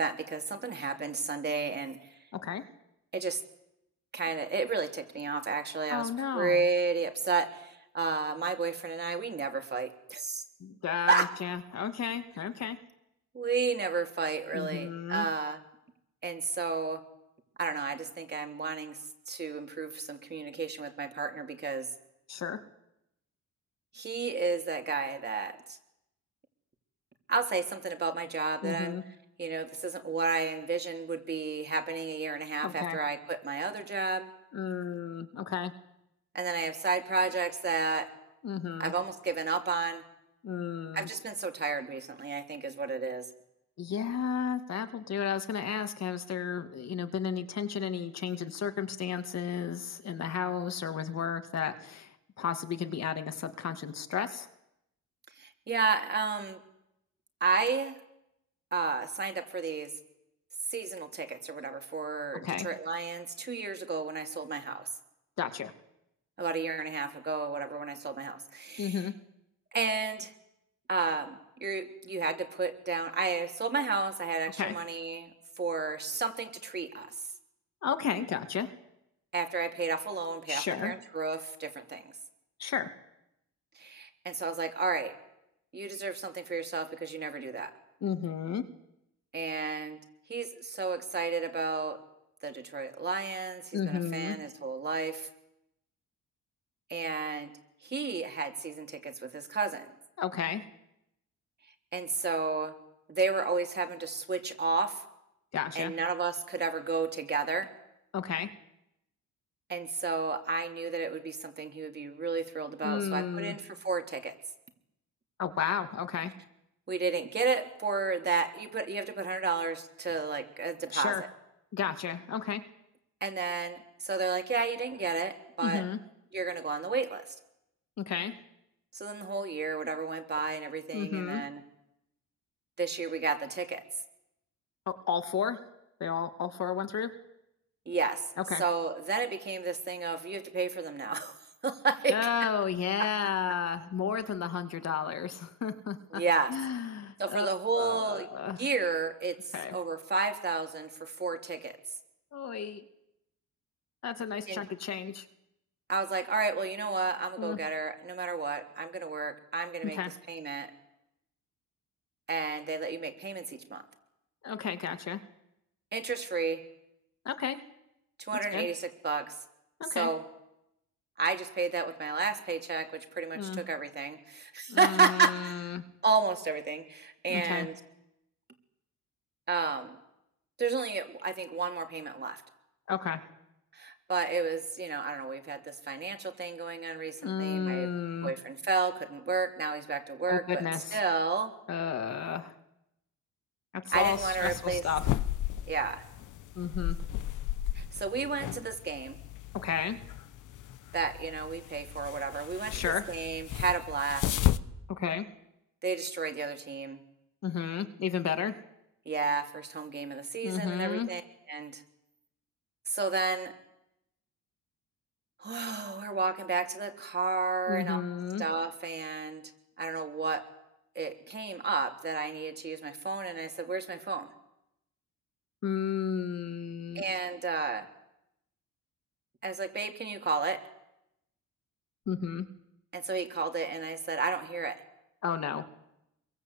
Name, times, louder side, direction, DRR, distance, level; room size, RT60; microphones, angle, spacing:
voice 1, 0.0-2.0 3.1-3.4 4.1-10.4 11.1-11.2 13.3-15.6 16.2-17.0 17.6-19.0 19.3-21.9 23.9-25.8 27.3-28.9 29.4-34.3 36.3-38.1 38.8-40.0 40.9-43.2 55.4-56.6 57.4-58.0 58.7-59.9 60.7-64.9 66.4-69.0 69.7-70.3 70.9-75.3 75.6-77.1 79.3-82.0 83.8-85.1 85.7-87.7 89.3-90.0 90.3-92.0 92.4-95.3 96.9-97.5 97.8-99.9 101.9-102.7 103.1-105.0 105.7-107.7 109.7-114.3 116.9-121.3 123.2-125.8 126.3-127.2 128.9-131.6 132.8-133.8 137.9-138.2 138.6-141.4 141.6-142.1 146.1-146.5 147.2-149.3 149.7-151.8 154.5-154.6 155.9-160.0 160.3-160.7 162.3-163.8 165.9-166.6 168.3-169.3 169.9-170.2 171.2-175.7 176.0-177.7 179.5-180.0 180.6-182.4 183.7-187.9 188.2-190.6 190.9-191.5 193.9-194.8 195.7-196.0 197.7-199.2 200.9-204.3 205.8-207.0 209.0-211.2 211.5-211.8 212.9-213.5 215.4-218.0 218.4-219.4 219.8-220.4 220.9-224.3 226.9-227.9 229.4-230.6 232.9-234.8, right 4 dB, 35° right, 6 dB, 3.4 m, -32 dB
voice 2, 2.3-2.6 5.9-6.7 10.6-12.8 14.5-15.3 22.3-22.6 28.6-29.0 32.6-33.0 34.5-35.7 38.4-38.9 40.4-41.1 43.8-54.5 62.3-62.7 65.4-65.7 68.8-69.1 74.6-74.7 77.8-78.7 80.5-80.9 82.6-82.9 88.0-88.6 93.7-94.4 100.2-100.6 105.5-105.9 108.1-108.5 112.8-113.6 115.4-116.3 120.9-121.2 121.7-122.6 125.6-126.0 128.0-128.3 130.9-131.4 134.9-135.6 136.0-137.1 138.4-138.6 142.1-146.2 146.5-147.5 147.7-148.6 149.5-149.8 152.3-152.8 154.0-155.3 157.4-157.6 159.9-160.1 164.4-165.2 167.2-167.6 168.5-168.7 169.8-170.1 173.3-173.6 174.7-175.8 177.3-177.7 182.9-183.2 187.2-188.3 190.3-191.0 191.7-192.5 193.7-195.0 196.6-197.0 199.6-200.0 202.7-203.0 204.9-205.3 207.4-208.5 210.4-211.1 217.7-218.4 225.6-227.0 232.1-232.5 235.2-235.6, left 8 dB, 60° left, 9 dB, 2.3 m, -33 dB
sound 1, 193.9-204.6, left 13 dB, 80° left, 1.1 m, -34 dB
26.0 x 23.0 x 8.3 m, 0.82 s
cardioid pair, 90°, 30 cm